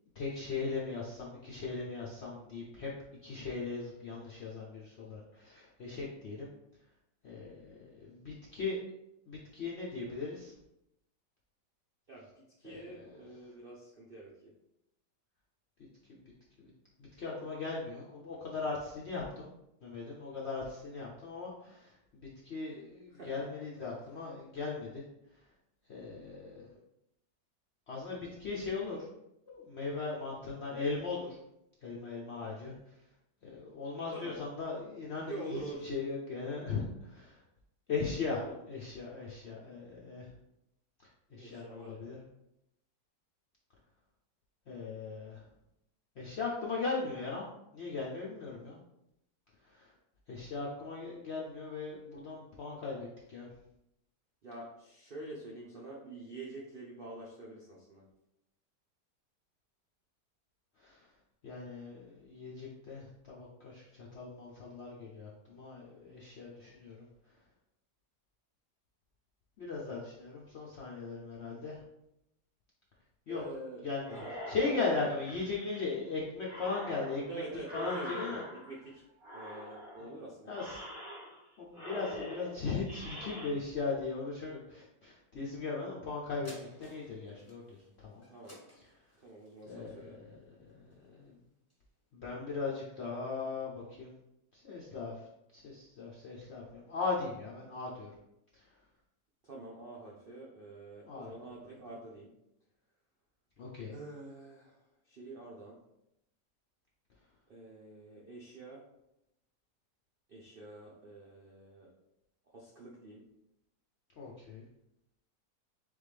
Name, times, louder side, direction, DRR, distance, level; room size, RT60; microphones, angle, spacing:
voice 1, 0.2-2.9 3.2-6.5 7.2-8.8 9.3-10.5 12.6-12.9 16.1-16.2 17.2-19.5 19.8-25.0 25.9-26.8 27.9-29.1 29.5-31.4 31.8-32.7 33.4-37.4 37.9-38.4 38.7-40.3 41.3-42.2 44.7-45.4 46.2-47.5 47.7-48.8 49.6-49.9 50.3-53.5 60.8-61.1 61.4-67.1 69.6-71.8 73.3-73.4 73.8-74.0 74.5-77.4 77.7-78.4 80.5-80.8 81.6-86.5 86.8-88.2 89.7-91.3 92.1-94.1 94.5-95.2 95.5-98.1 98.5-98.6 101.1-101.3 103.6-104.0 114.2-114.6, left 4 dB, 70° left, -4 dB, 0.6 m, -38 dB
voice 2, 12.1-14.5 22.6-22.8 23.1-23.4 34.1-34.4 35.2-35.9 38.3-38.6 41.4-42.1 54.4-58.0 73.3-73.8 74.1-75.1 77.3-79.0 79.3-80.6 88.3-88.6 89.2-90.2 99.4-102.3 103.9-105.8 107.5-108.8 110.3-111.9 112.4-113.2, right 2 dB, 80° right, -3 dB, 0.5 m, -46 dB
sound 1, 74.0-76.1 76.4-78.8 79.2-80.1 80.5-81.5 81.7-83.5, equal, 20° right, 0.9 m, -44 dB
sound 2, 86.4-91.2 91.7-91.8, equal, 10° left, 0.7 m, -56 dB
3.9 x 3.5 x 3.3 m, 0.83 s
omnidirectional pair, 1.9 m